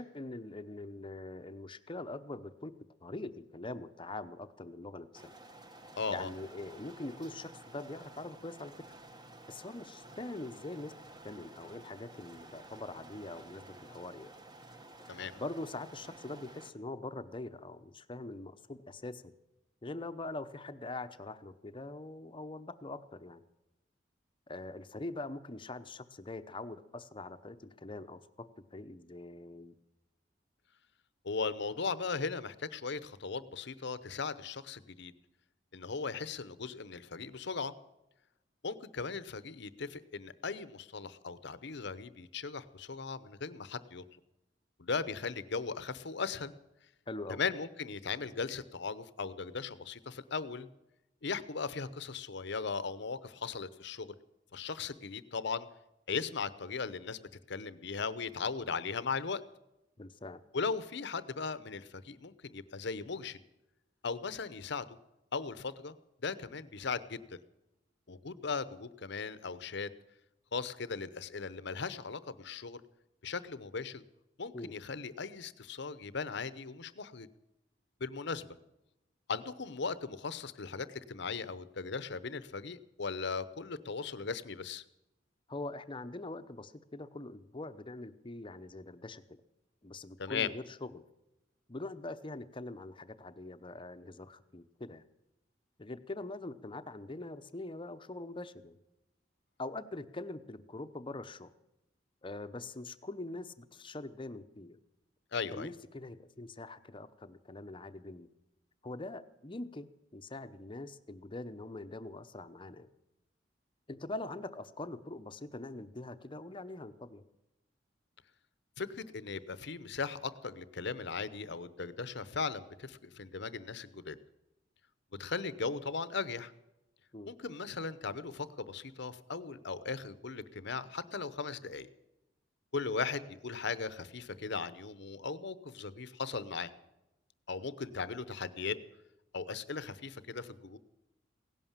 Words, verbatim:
إن ال إن ال المشكلة الأكبر بتكون في طريقة الكلام والتعامل أكتر من اللغة نفسها، آه، آه. يعني آآ ممكن يكون الشخص ده بيعرف عربي كويس على فكرة، بس هو مش فاهم إزاي الناس بتتكلم أو إيه الحاجات اللي تعتبر عادية أو مناسبة في الحوار يعني. تمام. برضه ساعات الشخص ده بيحس إن هو برّه الدايرة أو مش فاهم المقصود أساسًا، غير لو بقى لو في حد قاعد شرح له كده و أو وضّح له أكتر يعني. آآ الفريق بقى ممكن يساعد الشخص ده يتعوّد أسرع على طريقة الكلام أو ثقافة الفريق إزاي؟ هو الموضوع بقى هنا محتاج شوية خطوات بسيطة تساعد الشخص الجديد إن هو يحس إنه جزء من الفريق بسرعة. ممكن كمان الفريق يتفق إن أي مصطلح أو تعبير غريب يتشرح بسرعة من غير ما حد يطلب، وده بيخلي الجو أخف وأسهل. حلو أوي. كمان ممكن يتعمل جلسة تعارف أو دردشة بسيطة في الأول، يحكوا بقى فيها قصص صغيرة أو مواقف حصلت في الشغل، فالشخص الجديد طبعا هيسمع الطريقة اللي الناس بتتكلم بيها ويتعود عليها مع الوقت. بالفعل. ولو في حد بقى من الفريق ممكن يبقى زي مرشد أو مثلا يساعده أول فترة، ده كمان بيساعد جدا. وجود بقى جروب كمان أو شات خاص كده للأسئلة اللي ملهاش علاقة بالشغل بشكل مباشر ممكن إمم. يخلي أي استفسار يبان عادي ومش محرج. بالمناسبة، عندكم وقت مخصص للحاجات الاجتماعية أو الدردشة بين الفريق ولا كل التواصل رسمي بس؟ هو إحنا عندنا وقت بسيط كده كل أسبوع بنعمل فيه يعني زي دردشة كده، بس بتكون من تمام. غير شغل، بنقعد بقى فيها نتكلم عن حاجات عادية بقى، الهزار خفيف كده يعني. غير كده معظم الاجتماعات عندنا رسمية بقى وشغل مباشر يعني. أوقات بنتكلم في الجروب برّه الشغل، آآ بس مش كل الناس بتشارك دايمًا فيه. أيوه، كان أيوه. نفسي كده يبقى في مساحة كده أكتر للكلام العادي بيننا، هو ده يمكن يساعد الناس الجداد إن هم يندمجوا أسرع معانا يعني. أنت بقى لو عندك أفكار لطرق بسيطة نعمل بيها كده قُل لي عليها من فضلك. فكرة إن يبقى في مساحة أكتر للكلام العادي أو الدردشة فعلا بتفرق في اندماج الناس الجداد وبتخلي الجو طبعا أريح. إمم. ممكن مثلا تعملوا فقرة بسيطة في أول أو آخر كل اجتماع حتى لو خمس دقايق، كل واحد يقول حاجة خفيفة كده عن يومه أو موقف ظريف حصل معاه. أو ممكن تعملوا تحديات أو أسئلة خفيفة كده في الجروب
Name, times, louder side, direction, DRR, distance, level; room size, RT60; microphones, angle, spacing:
voice 1, 0.0-2.7 3.0-5.2 6.1-8.7 9.5-10.9 11.2-14.3 15.1-19.3 19.8-23.4 24.5-28.5 28.7-29.7 47.1-47.4 60.0-60.4 74.5-74.7 85.5-89.4 89.8-91.0 91.7-95.0 95.8-98.8 99.6-101.5 102.2-104.8 105.5-108.3 108.8-112.9 113.9-117.2 127.1-127.3, left 2 dB, 25° left, 11 dB, 0.8 m, -43 dB
sound 1, 5.1-16.7, right 2 dB, 25° right, 1.3 m, -53 dB
voice 2, 6.0-6.3 15.1-15.3 31.2-35.1 35.7-37.7 38.6-44.0 44.8-46.5 47.3-50.7 51.2-54.1 54.5-55.7 56.1-59.4 60.5-63.4 64.0-64.8 65.3-65.9 66.2-67.4 68.1-69.9 70.5-72.8 73.2-74.0 74.4-77.3 78.0-78.6 79.3-84.8 90.2-90.5 105.3-105.7 118.8-124.2 125.2-126.5 127.3-131.9 132.7-136.7 137.5-138.8 139.3-140.8, left 5 dB, 65° left, 16 dB, 0.8 m, -38 dB
17.0 x 11.0 x 7.3 m, 0.93 s
head